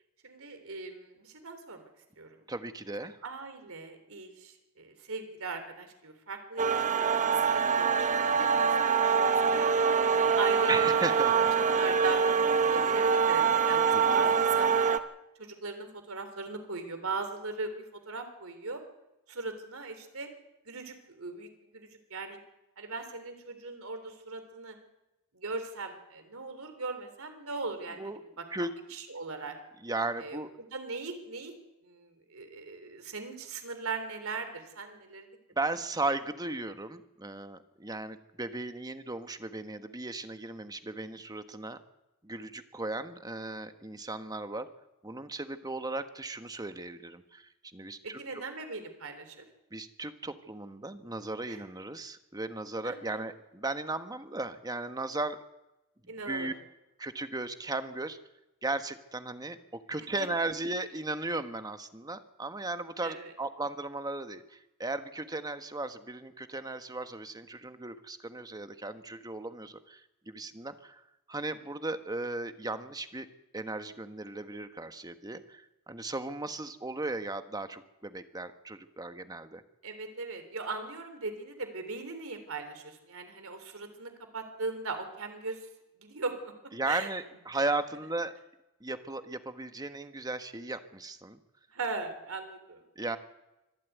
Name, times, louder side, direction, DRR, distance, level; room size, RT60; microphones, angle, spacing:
voice 1, 0.2-2.4 3.2-10.9 11.2-12.2 12.7-15.0 15.4-18.8 19.3-20.3 20.7-21.5 21.7-22.4 22.8-24.8 25.3-28.4 28.9-29.6 30.2-31.6 31.8-35.3 48.0-49.5 51.5-51.6 52.8-53.2 56.1-56.5 60.2-60.3 63.0-63.3 79.8-85.6 86.0-86.5 86.9-87.1 87.5-87.7 91.7-92.8, right 3 dB, 75° right, 8 dB, 3.5 m, -39 dB
voice 2, 2.5-3.2 10.7-11.5 14.2-14.3 28.0-28.2 28.5-28.7 29.8-30.5 35.6-41.8 42.2-44.7 45.0-47.4 47.7-48.2 49.7-55.4 56.3-56.5 57.0-58.2 58.6-64.4 64.8-70.0 70.3-71.0 71.3-73.3 73.5-75.6 75.9-79.6 86.7-88.3 88.8-91.4 93.0-93.2, right 2 dB, 20° right, 9 dB, 1.3 m, -36 dB
sound 1, 6.6-15.0, right 6 dB, 35° right, 1.0 m, -25 dB
25.0 x 12.0 x 9.3 m, 0.96 s
head